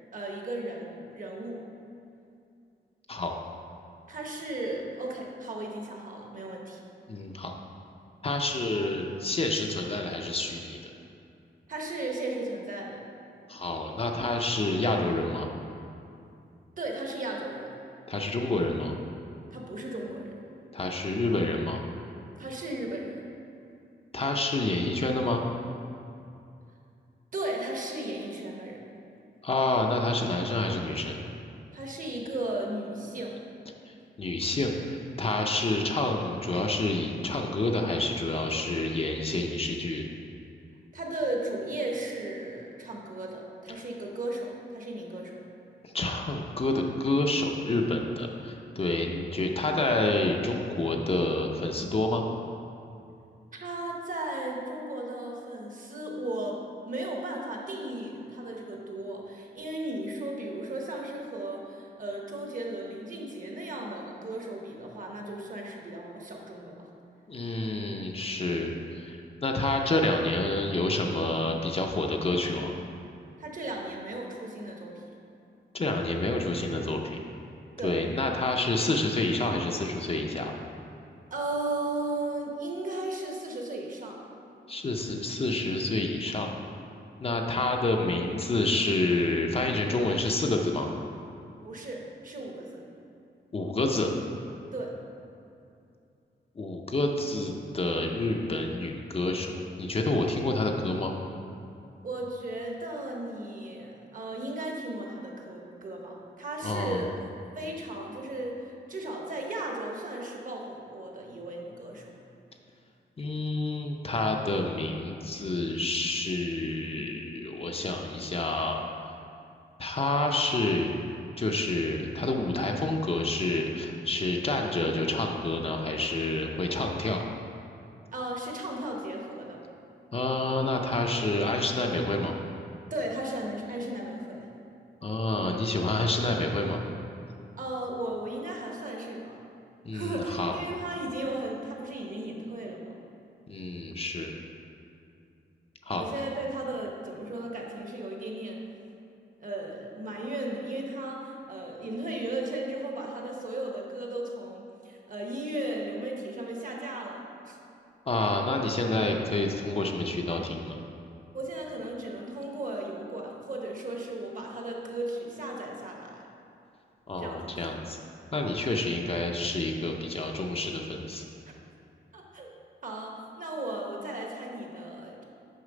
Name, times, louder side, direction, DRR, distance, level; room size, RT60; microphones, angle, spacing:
voice 1, 0.1-1.6 4.1-6.8 11.7-13.0 16.8-17.7 19.5-20.3 22.4-23.2 27.3-28.8 31.7-33.4 40.9-45.4 53.5-56.6 56.8-66.9 73.4-75.0 77.8-78.0 81.3-84.3 91.6-92.8 94.7-94.9 102.0-107.1 107.5-112.1 128.1-129.6 132.9-134.5 137.5-139.4 139.9-142.9 146.0-148.6 149.4-157.6 161.3-166.2 167.2-167.5 167.8-167.9 171.5-171.6 172.1-172.5 172.8-175.2, right 1 dB, 45° right, 0 dB, 0.9 m, -35 dB
voice 2, 7.1-7.5 8.2-10.8 13.5-15.5 18.1-18.9 20.7-21.8 24.1-25.4 29.4-31.2 34.2-40.0 45.8-52.2 67.3-72.7 75.7-77.2 77.8-80.5 84.7-86.5 87.2-90.9 93.5-94.1 96.6-101.1 106.6-107.0 113.2-118.8 119.8-120.9 121.4-127.2 130.1-132.3 135.0-136.8 139.8-140.6 143.5-144.3 145.9-146.0 158.1-160.8 167.1-168.0 168.3-171.2, left 2 dB, 30° left, 2 dB, 0.5 m, -28 dB
6.4 x 5.6 x 5.0 m, 2.6 s
wide cardioid pair, 180°, 18 cm